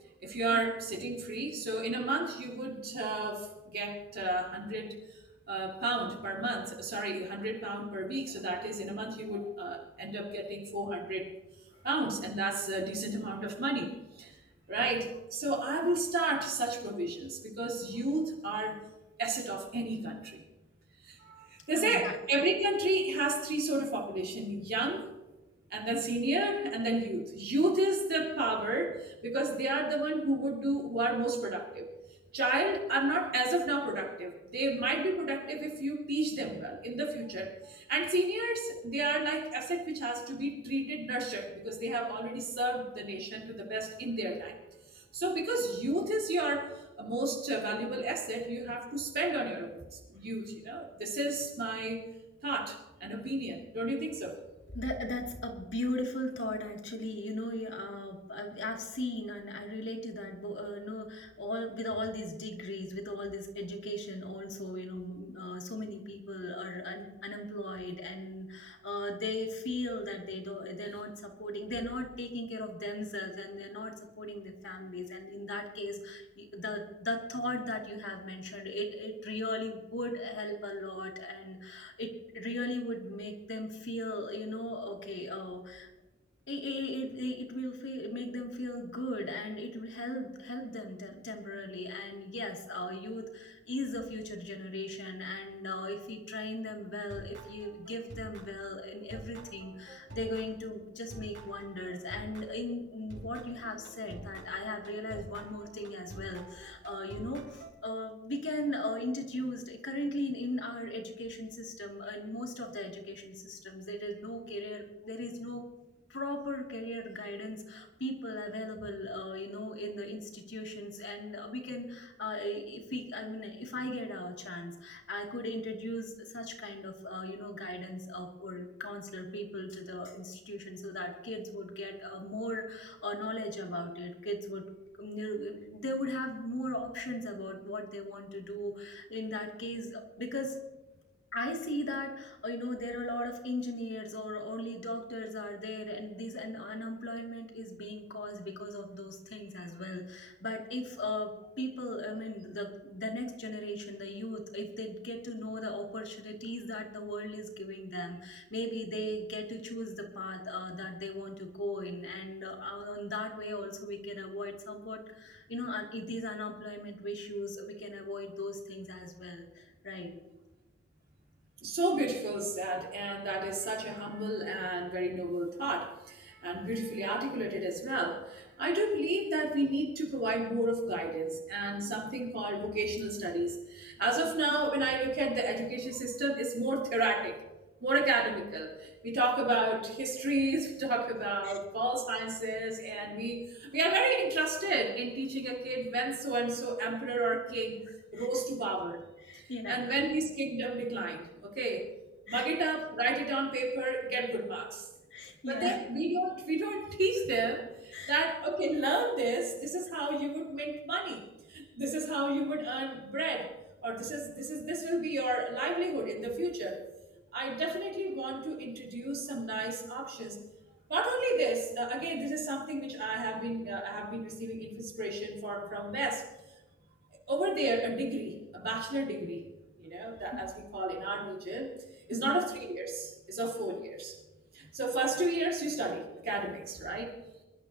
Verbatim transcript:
if you are sitting free. So in a month you would uh, get uh, one hundred uh, pound per month, sorry, one hundred pound per week. So that is, in a month you would uh, end up getting four hundred pounds, and that's a decent amount of money, right? So I will start such provisions, because youth are asset of any country. They say every country has three sort of population: young, and then senior, and then youth. Youth is the power, because they are the one who would do, who are most productive. Child are not as of now productive. They might be productive if you teach them well in the future. And seniors, they are like asset which has to be treated, nurtured, because they have already served the nation to the best in their time. So because youth is your most valuable asset, you have to spend on your youth, you know. This is my thought and opinion. Don't you think so? That, that's a beautiful thought, actually. You know, uh, I've, I've seen and I relate to that. Uh, you know, all with all these degrees, with all this education, also, you know, uh, so many people are un unemployed, and uh, they feel that they don't, they're not supporting, they're not taking care of themselves, and they're not supporting their families. And in that case, the the thought that you have mentioned, it it really would help a lot, and it really would make them feel, you know, okay, uh, it, it, it, it will feel, make them feel good, and it will help help them te temporarily. And yes, our youth is the future generation, and uh, if we train them well, if you give them well in everything, they're going to just make wonders. And in, in what you have said, that I have realized one more thing as well. Uh, you know, uh, we can uh, introduce currently in, in our education system, uh, in most of the education systems, there is no career, there is no proper career guidance people available, uh, you know, in the institutions. And uh, we can, uh, if we, I mean, if I get a chance, I could introduce such kind of, uh, you know, guidance uh, or counselor people to the institution, so that kids would get uh, more uh, knowledge about it. Kids would, you know, they would have more options about what they want to do in that case, because I see that, uh, you know, there are a lot of engineers or only doctors are there, and this and unemployment is being caused because of those things as well. But if uh, people, I mean, the the next generation, the youth, if they get to know the opportunities that the world is giving them, maybe they get to choose the path uh, that they want to go in, and uh, in that way also we can avoid somewhat, you know, uh, these unemployment issues. We can avoid those things as well, right? So beautiful said, and that is such a humble and very noble thought, and beautifully articulated as well. I do believe that we need to provide more of guidance and something called vocational studies. As of now, when I look at the education system, it's more theoretic, more academical. We talk about histories, we talk about pol sciences, and we, we are very interested in teaching a kid when so-and-so emperor or king rose to power, yeah, and when his kingdom declined. Okay, mug it up, write it on paper, get good marks. But yeah, then we don't we don't teach them that, okay, learn this, this is how you would make money, this is how you would earn bread, or this is this is this will be your livelihood in the future. I definitely want to introduce some nice options. Not only this, uh, again, this is something which I have been uh, I have been receiving inspiration for from West. Over there, a degree, a bachelor degree, you know, that as we call in our region, is not of three years, it's of four years. So first two years you study academics, right?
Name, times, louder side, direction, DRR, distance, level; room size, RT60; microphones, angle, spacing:
voice 1, 0.2-5.2 5.5-11.3 11.8-14.4 14.7-18.8 19.2-20.4 21.0-25.1 25.7-31.9 32.3-44.6 44.9-52.0 52.4-54.4 171.6-187.4 187.8-197.8 198.1-199.0 199.3-201.9 202.3-204.9 205.5-211.2 211.5-213.5 213.8-216.8 217.3-220.4 220.9-226.2 227.3-229.5 229.8-231.7 232.1-234.2 234.5-237.1, right 2 dB, 55° right, -1 dB, 2.3 m, -32 dB
voice 2, 21.7-22.2 54.7-85.9 86.5-115.6 116.1-134.6 135.0-140.6 141.3-151.3 151.6-170.1 191.4-191.6 198.1-198.3 199.2-200.0 202.3-202.5 205.1-205.8 207.9-208.2 230.3-230.4 232.1-232.4, left 1 dB, 75° left, 2 dB, 2.7 m, -38 dB
sound 1, 96.9-98.8 99.1-102.7 103.1-107.7, right 1 dB, 80° right, 3.9 m, -48 dB
24.0 x 12.5 x 2.9 m, 1.1 s
head